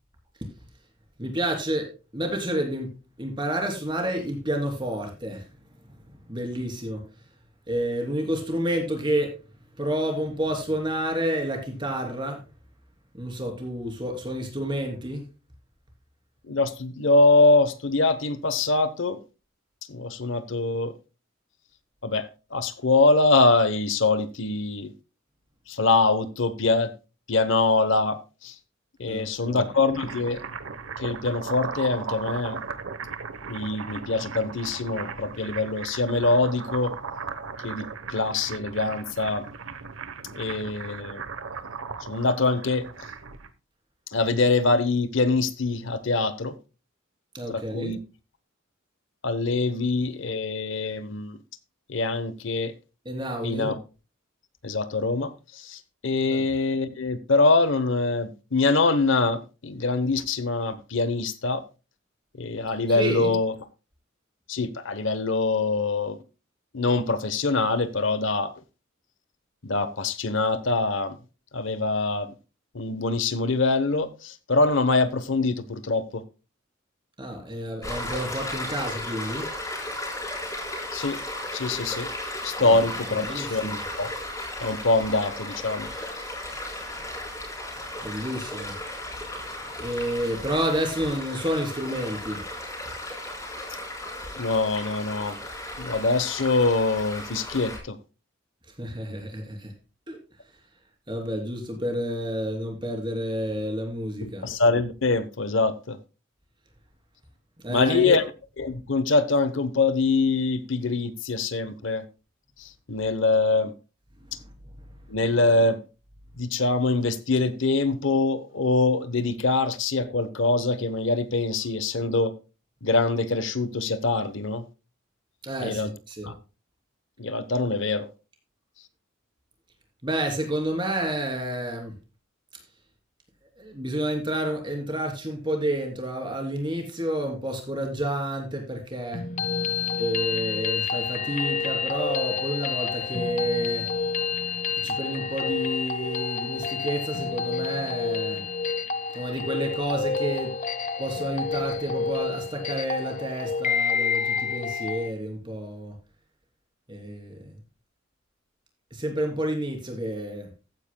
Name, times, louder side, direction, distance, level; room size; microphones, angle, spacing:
voice 1, 1.2-1.8 2.1-2.9 3.2-5.4 6.3-7.0 7.7-9.3 9.8-12.4 13.1-15.2 29.1-29.6 47.3-47.9 53.0-53.7 56.3-56.4 62.9-63.3 77.2-79.4 82.6-82.8 83.2-83.7 88.0-88.7 89.8-92.4 98.8-99.7 100.1-100.2 101.1-104.4 107.6-108.2 125.4-126.3 130.0-131.9 133.6-139.2 140.0-143.8 144.7-148.4 149.1-150.5 151.0-155.9 156.9-157.4 158.9-160.5, right 1 dB, 25° right, 3.2 m, -30 dB
voice 2, 16.5-19.2 19.9-20.9 22.0-24.9 25.7-26.9 27.3-28.5 29.0-30.4 31.0-32.6 33.5-36.9 37.6-39.4 40.4-41.2 42.0-43.1 44.1-46.5 47.5-48.0 49.2-51.4 51.9-52.7 53.4-53.8 54.6-61.6 62.4-63.5 64.5-66.2 66.7-68.5 69.6-71.2 71.5-72.3 72.7-76.2 80.9-81.2 81.5-82.1 82.4-84.1 84.6-85.9 94.4-95.4 95.8-98.0 104.2-106.0 107.7-108.2 108.6-112.0 112.6-113.7 115.1-115.8 116.4-122.3 122.8-124.6 125.6-125.9 126.2-126.4 127.2-128.1, left 3 dB, 70° left, 0.9 m, -24 dB
sound 1, 29.7-43.5, right 5 dB, 90° right, 1.0 m, -37 dB
Stream, 77.8-97.8, left 1 dB, 15° left, 3.9 m, -35 dB
sound 2, 139.1-155.1, left 5 dB, 40° left, 0.7 m, -28 dB
14.5 x 9.8 x 2.2 m
head